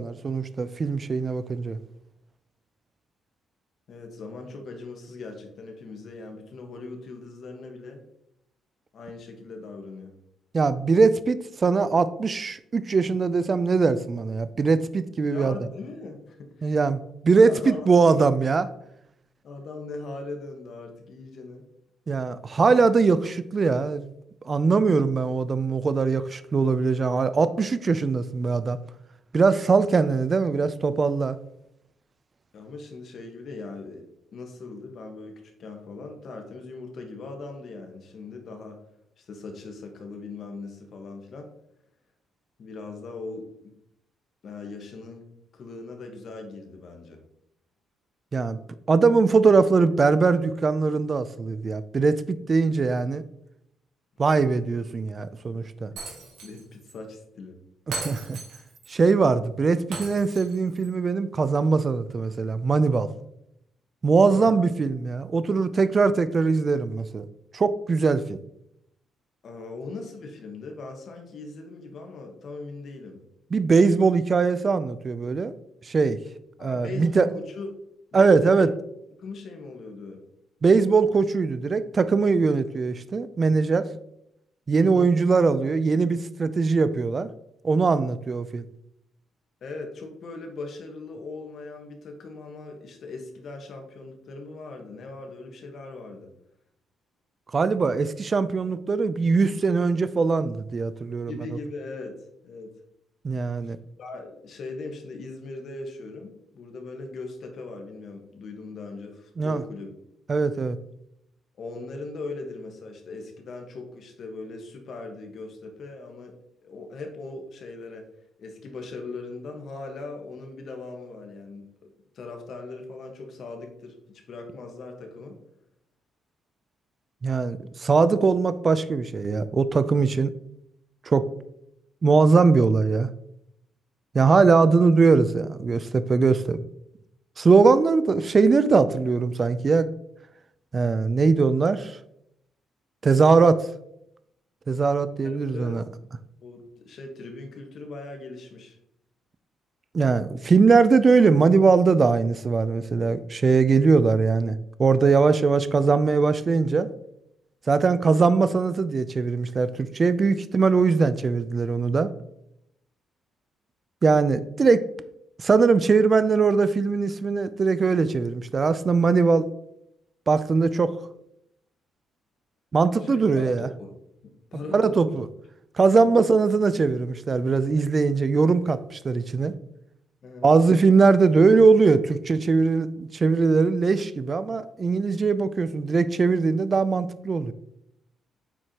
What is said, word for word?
Sonuçta film şeyine bakınca. Evet, zaman çok acımasız gerçekten hepimize. Yani bütün o Hollywood yıldızlarına bile aynı şekilde davranıyor. Ya Brad Pitt sana altmış üç yaşında desem ne dersin bana ya? Brad Pitt gibi bir adam. Ya değil mi? Yani Brad Pitt bu adam ya. Adam ne hale döndü artık iyicene. Ya hala da yakışıklı ya. Anlamıyorum ben o adamın o kadar yakışıklı olabileceğini. altmış üç yaşındasın be adam. Biraz sal kendini değil mi? Biraz topalla. Ama şimdi şey gibi de yani nasıldı? Ben böyle küçükken falan tertemiz yumurta gibi adamdı yani. Şimdi daha işte saçı, sakalı bilmem nesi falan filan. Biraz da o e, yaşının kılığına da güzel girdi bence. Ya adamın fotoğrafları berber dükkanlarında asılıydı ya. Brad Pitt deyince yani vay be diyorsun ya sonuçta. Brad Pitt saç stili. Şey vardı. Brad Pitt'in en sevdiğim filmi benim Kazanma Sanatı mesela. Moneyball. Muazzam bir film ya. Oturur tekrar tekrar izlerim mesela. Çok güzel film. Aa, o nasıl bir filmdi? Ben sanki izledim gibi ama tam emin değilim. Bir beyzbol hikayesi anlatıyor böyle. Şey, Ha, e, bir beyzbol ta- koçu evet evet takımı şey mi oluyordu? beyzbol koçuydu direkt. Takımı yönetiyor işte. Menajer. Yeni oyuncular alıyor. Yeni bir strateji yapıyorlar. Onu anlatıyor o film. Evet, çok böyle başarılı olmayan bir takım ama işte eskiden şampiyonlukları mı vardı? Ne vardı? Öyle bir şeyler vardı. Galiba eski şampiyonlukları bir yüz sene önce falandı diye hatırlıyorum ben Gibi o. gibi, evet. Evet. Yani Ben şeydeyim, şimdi İzmir'de yaşıyorum. Burada böyle Göztepe var. Bilmiyorum, duydum mu daha önce, futbol ya kulübü. evet evet. Onların da öyledir mesela, işte eskiden çok işte böyle süperdi Göztepe ama o, hep o şeylere, eski başarılarından hala onun bir devamı var yani. Taraftarları falan çok sadıktır. Hiç bırakmazlar takımı. Yani sadık olmak başka bir şey ya. O takım için çok muazzam bir olay ya. Ya hala adını duyarız ya. Göztepe Göztepe. Sloganları da şeyleri de hatırlıyorum sanki ya. Ee, neydi onlar? Tezahürat. Tezahürat Evet, diyebiliriz ona. evet. O şey, tribün kültürü bayağı gelişmiş. Yani filmlerde de öyle. Moneyball'da da aynısı var mesela. Şeye geliyorlar yani. Orada yavaş yavaş kazanmaya başlayınca zaten kazanma sanatı diye çevirmişler Türkçe'ye. Büyük ihtimal o yüzden çevirdiler onu da. Yani direkt sanırım çevirmenler orada filmin ismini direkt öyle çevirmişler. Aslında Moneyball baktığında çok mantıklı Şey, duruyor para ya. topu. Para Para topu. topu. Kazanma sanatına çevirmişler biraz izleyince yorum katmışlar içine. Evet. Bazı filmlerde de öyle oluyor. Türkçe çeviri, çevirileri leş gibi ama İngilizceye bakıyorsun. Direkt çevirdiğinde daha mantıklı oluyor.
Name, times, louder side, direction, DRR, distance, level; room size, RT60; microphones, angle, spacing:
voice 1, 0.0-1.8 10.5-15.6 16.6-18.7 22.1-24.1 24.5-28.8 29.3-31.4 48.3-48.6 48.9-53.2 54.2-55.9 57.9-58.4 58.9-63.1 64.0-67.3 67.5-68.4 73.5-75.5 75.9-76.2 76.6-77.3 78.1-78.7 80.6-83.9 84.7-87.3 87.6-88.6 97.5-101.3 103.2-103.8 109.4-109.6 110.3-110.8 127.2-130.3 131.1-131.2 132.0-133.1 134.1-136.6 137.4-139.9 140.7-142.0 143.0-143.7 144.7-145.8 149.9-156.9 157.7-162.1 164.0-164.8 165.4-169.5 170.3-170.9 172.7-173.7 174.7-175.3 175.8-179.5 180.4-187.5, right 4 dB, 40° right, 14 dB, 0.4 m, -21 dB
voice 2, 3.9-8.0 8.9-10.1 15.3-16.8 17.5-17.9 19.4-21.6 32.5-34.0 34.3-38.8 39.2-41.5 42.6-43.5 44.4-45.2 45.5-47.2 55.9-56.0 56.4-57.6 64.2-64.5 69.4-73.2 76.6-77.7 78.1-78.7 79.2-80.2 84.8-85.1 89.6-96.3 101.3-102.2 102.4-102.7 103.6-109.9 111.5-116.3 116.6-118.0 118.4-125.3 145.2-145.8 146.4-148.8 160.2-160.3 173.0-173.9 174.2-175.2 180.2-180.5, left 3 dB, 60° left, 3 dB, 1.4 m, -39 dB
Shatter, 56.0-56.6 56.9-57.0 57.9-58.9 59.9-60.9, right 3 dB, 80° right, 2.2 m, -37 dB
7.7 x 4.6 x 2.9 m, 0.78 s
cardioid pair, 90°, 0 cm